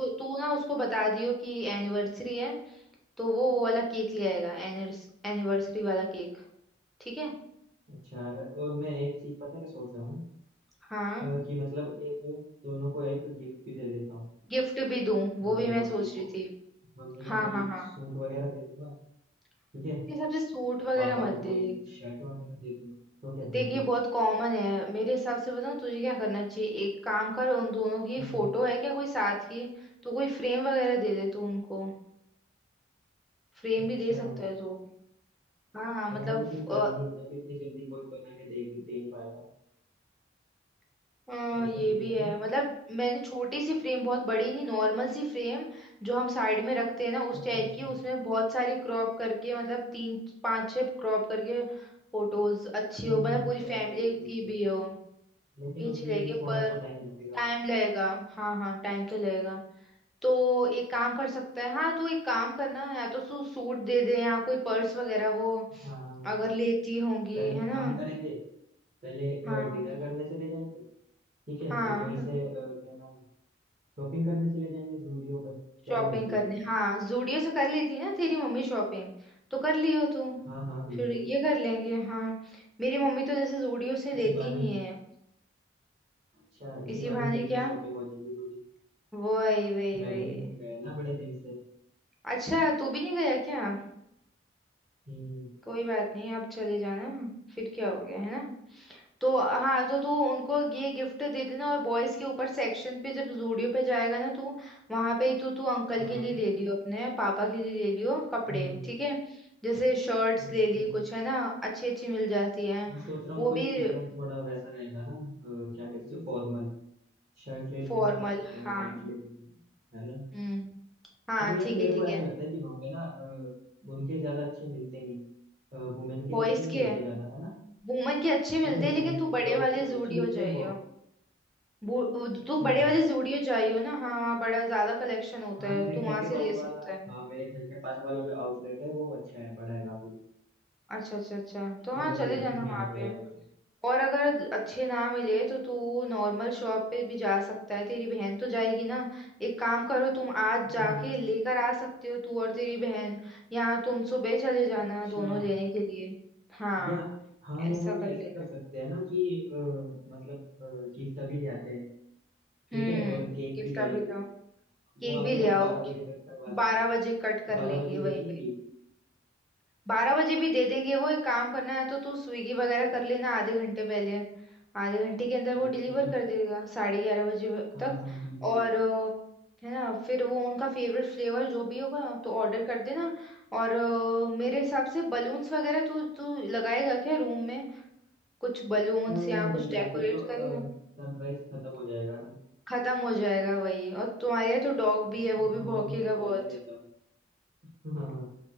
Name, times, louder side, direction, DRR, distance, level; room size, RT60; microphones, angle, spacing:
voice 1, 0.0-2.6 3.2-5.0 5.2-6.3 7.1-7.3 10.9-11.3 14.5-16.5 17.2-17.9 20.1-21.7 23.5-29.7 30.0-31.9 33.6-34.7 35.7-36.4 36.7-36.9 41.3-42.6 42.9-50.2 50.4-55.0 55.8-56.7 57.3-59.6 60.2-65.9 66.2-68.0 69.4-69.8 71.7-72.2 75.9-79.1 79.5-80.4 81.0-85.0 86.9-87.7 89.1-90.5 92.2-93.8 95.7-97.3 97.6-109.2 109.6-112.9 113.4-113.9 117.9-119.0 120.3-120.7 121.3-122.2 126.3-127.0 127.8-130.7 131.8-136.5 136.9-137.0 140.9-143.1 143.8-156.1 156.5-157.0 157.6-158.2 162.7-163.2 163.7-164.2 165.0-165.7 166.5-168.3 169.9-174.2 174.7-179.1 179.6-187.6 188.4-190.6 192.7-196.4, equal, ahead, -2 dB, 0.4 m, -30 dB
voice 2, 7.9-10.2 11.2-14.2 15.4-16.3 17.0-17.7 18.0-18.9 19.7-20.0 21.0-22.9 23.2-23.8 28.2-28.5 33.8-34.4 36.1-39.5 41.5-42.3 47.3-47.9 53.0-54.5 55.6-57.4 65.8-66.4 67.3-68.4 69.0-70.8 71.5-73.2 74.0-75.6 75.9-76.4 80.5-81.3 84.2-84.7 86.6-88.6 89.9-91.6 95.1-95.6 106.0-106.4 108.5-108.9 110.4-111.0 112.9-116.7 117.4-119.6 119.9-120.3 121.4-123.5 123.8-125.2 125.7-127.6 128.6-130.7 132.6-132.9 135.6-140.1 141.9-143.4 150.6-151.1 155.1-155.5 156.8-157.1 157.4-161.8 162.7-164.1 165.0-166.6 167.5-168.6 175.5-176.1 177.7-178.7 189.1-190.7 191.0-192.3 195.4-196.8 197.8-198.3, left 1 dB, 40° right, -7 dB, 0.7 m, -36 dB
3.1 x 2.5 x 2.3 m, 0.76 s
head